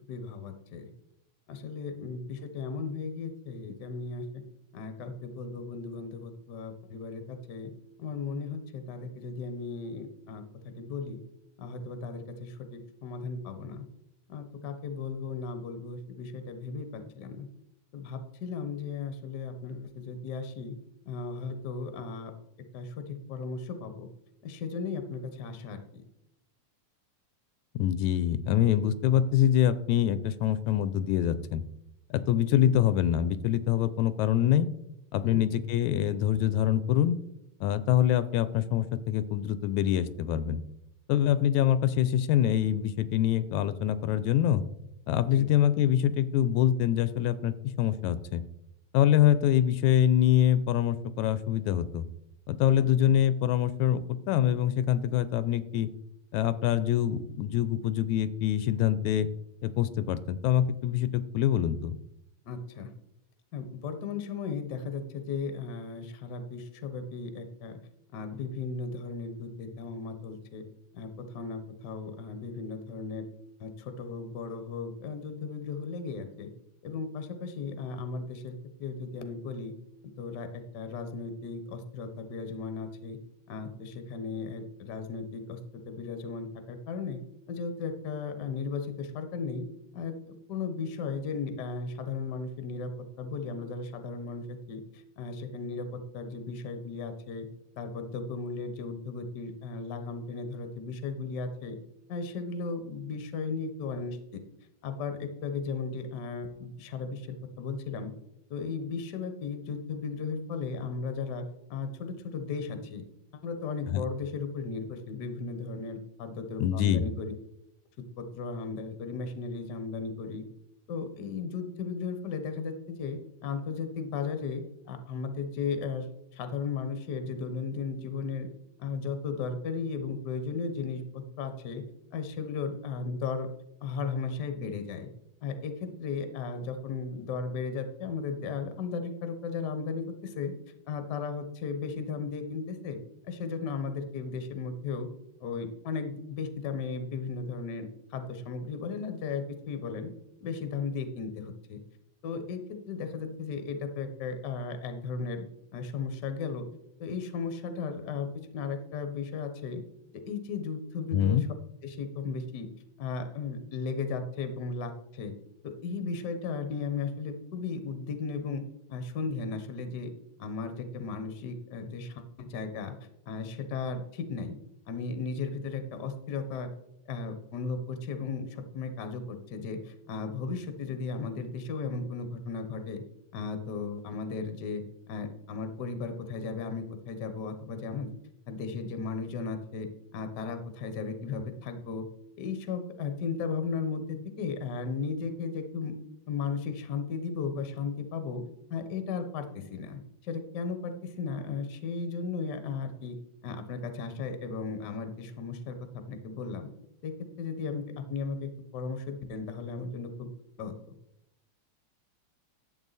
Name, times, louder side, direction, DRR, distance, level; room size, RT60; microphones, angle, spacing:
voice 1, 0.1-0.9 1.5-4.4 4.7-7.7 8.0-11.2 11.6-13.8 14.3-17.5 17.9-20.7 21.1-22.3 22.7-24.1 24.4-26.0 35.2-35.4 45.2-45.5 53.0-53.1 62.4-62.9 63.5-67.8 68.1-70.6 70.9-73.3 73.6-76.5 76.8-79.7 80.2-83.2 83.5-87.2 87.5-89.7 89.9-90.1 90.5-92.9 93.2-97.5 97.8-101.8 102.1-104.4 104.8-108.1 108.5-111.4 111.7-113.0 113.3-117.4 118.0-120.4 120.9-124.6 124.9-126.1 126.3-128.5 128.8-131.8 132.1-133.5 133.8-135.1 135.4-140.5 140.9-143.0 143.2-145.1 145.4-150.1 150.4-151.8 152.2-155.4 155.7-156.7 157.0-159.8 160.3-161.5 161.8-162.7 163.0-165.3 165.6-168.6 168.9-170.1 170.4-172.9 173.2-174.6 174.9-176.7 177.1-183.0 183.3-188.1 188.5-192.0 192.4-195.9 196.3-198.4 198.7-203.1 203.4-205.8 206.1-206.7 207.0-210.3 210.6-210.7, left 5 dB, 55° left, 8 dB, 1.2 m, -36 dB
voice 2, 27.8-31.6 32.1-34.7 35.1-37.2 37.6-40.6 41.1-44.6 45.1-48.4 48.9-52.0 52.5-55.9 56.3-59.3 59.6-62.0 113.9-114.0 116.6-117.1 161.1-161.4, left 11 dB, 90° left, 15 dB, 2.0 m, -25 dB
12.0 x 8.0 x 4.1 m, 0.80 s
omnidirectional pair, 3.3 m